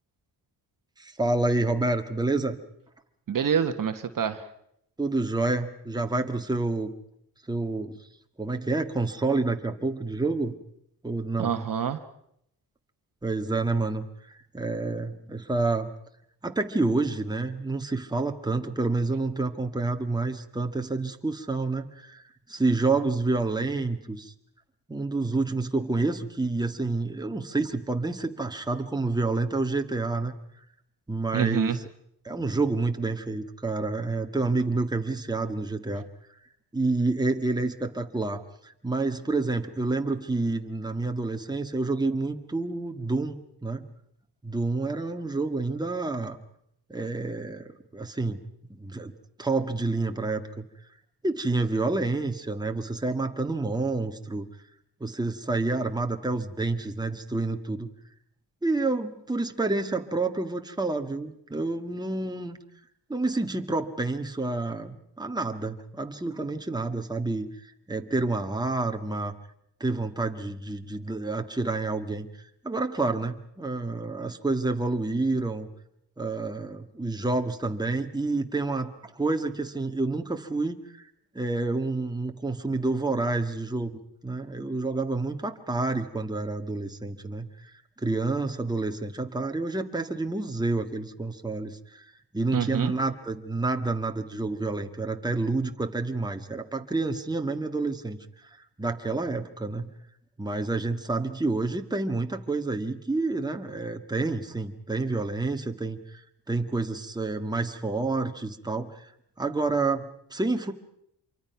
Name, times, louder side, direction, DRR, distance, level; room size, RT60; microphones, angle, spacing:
voice 1, 1.0-2.6 5.0-6.9 7.5-8.0 8.4-10.6 11.0-11.6 13.2-15.9 16.4-22.2 22.5-24.3 24.9-30.3 31.1-31.8 32.3-36.1 36.7-43.4 43.6-43.9 44.4-46.4 46.9-48.4 48.8-49.1 49.4-50.7 51.2-54.5 55.0-57.9 58.6-62.6 63.1-69.3 69.8-75.7 76.2-81.1 81.3-98.2 98.8-99.9 100.4-109.1 109.4-110.7, right 3 dB, 10° right, 5 dB, 1.7 m, -29 dB
voice 2, 3.3-4.4 11.4-12.0 31.3-31.8 92.5-92.9, right 7 dB, 50° right, 9 dB, 1.4 m, -26 dB
26.5 x 24.0 x 5.9 m, 0.75 s
cardioid pair, 95°, 41 cm